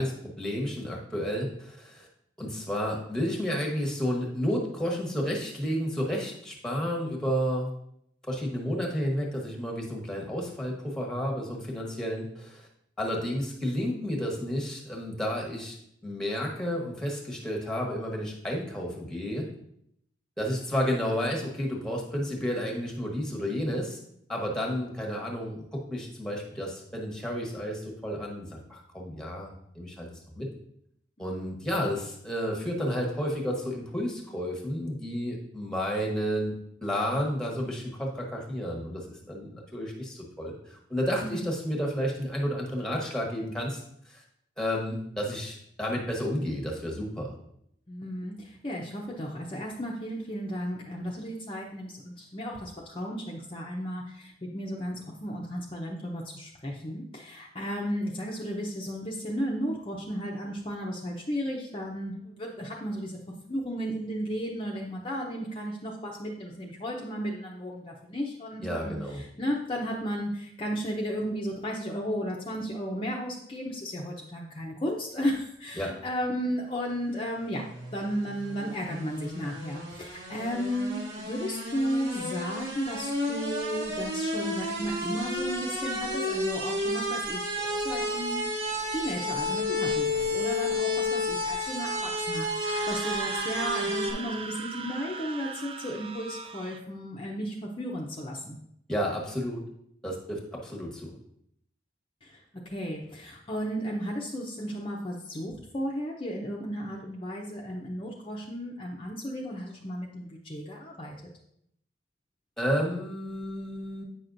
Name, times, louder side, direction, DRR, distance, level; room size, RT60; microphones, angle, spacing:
voice 1, 0.0-2.1 2.4-7.7 8.3-12.7 13.0-15.7 16.0-19.5 20.4-24.0 24.3-30.1 30.3-30.5 31.2-43.8 44.1-44.2 44.6-47.4 68.6-69.2 75.8-75.9 98.9-99.6 100.0-101.1 112.6-114.0, equal, 5° left, 0 dB, 1.2 m, -31 dB
voice 2, 31.2-31.6 41.2-41.5 47.9-63.2 63.5-77.7 77.9-88.5 88.9-98.6 102.2-111.1, equal, 30° left, -3 dB, 0.6 m, -34 dB
sound 1, 77.4-94.1, left 1 dB, 70° right, 1.3 m, -31 dB
Screaming, 92.5-96.8, right 4 dB, 30° right, 0.4 m, -38 dB
8.5 x 5.9 x 2.6 m, 0.73 s
head